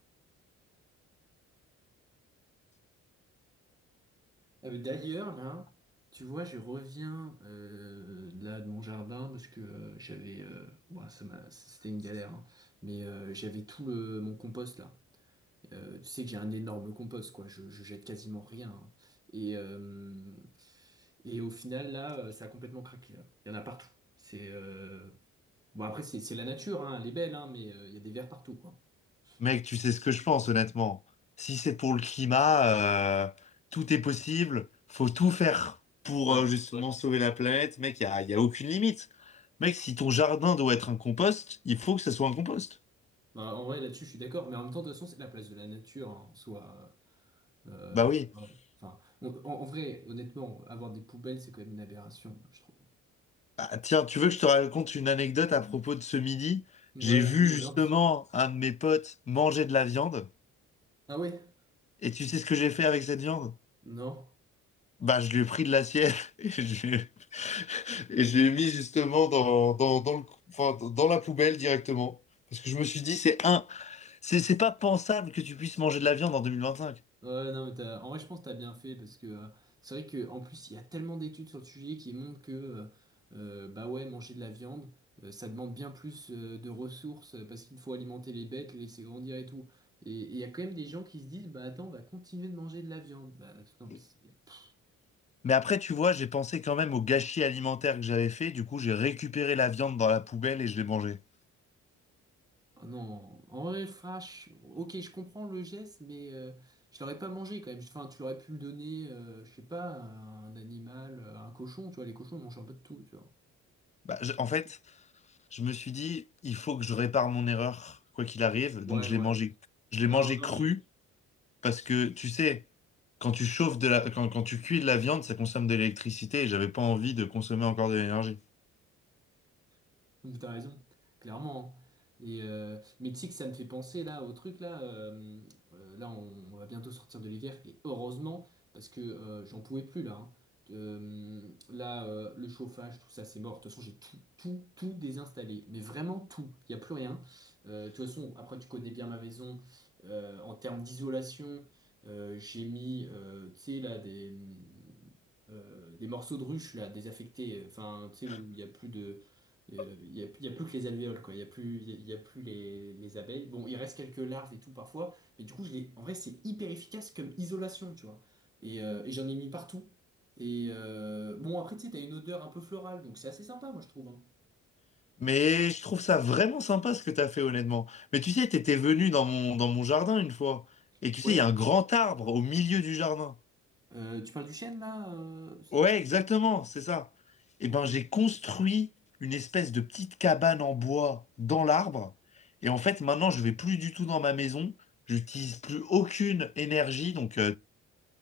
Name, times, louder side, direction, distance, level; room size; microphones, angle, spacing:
voice 1, 4.6-5.7 6.1-15.0 15.6-23.9 24.2-25.2 25.7-28.8 29.3-29.4 36.3-36.5 43.3-46.9 47.6-48.5 48.8-52.7 56.9-57.8 61.1-61.5 63.8-64.3 77.2-83.0 83.3-94.7 102.8-113.3 118.9-119.4 120.0-120.8 130.2-130.8 131.2-131.9 132.2-140.4 140.7-151.7 152.0-155.1 155.5-159.3 159.7-168.2 168.6-169.9 170.4-174.3 181.2-181.5 183.9-185.7 187.7-188.0, right 1 dB, 10° right, 1.8 m, -42 dB
voice 2, 29.4-31.0 31.4-33.3 33.7-35.8 36.0-39.1 39.6-42.7 47.9-48.3 53.6-56.6 57.0-60.3 62.0-63.5 65.0-72.2 72.5-77.0 93.9-94.0 95.4-101.2 114.1-114.8 115.5-119.5 119.9-120.8 121.6-122.6 123.2-128.4 175.2-180.6 181.0-183.3 185.7-187.1 187.6-188.9 189.2-192.1 192.6-194.7 195.1-197.6, left 6 dB, 25° left, 0.3 m, -28 dB
6.7 x 6.4 x 4.0 m
cardioid pair, 90°, 30 cm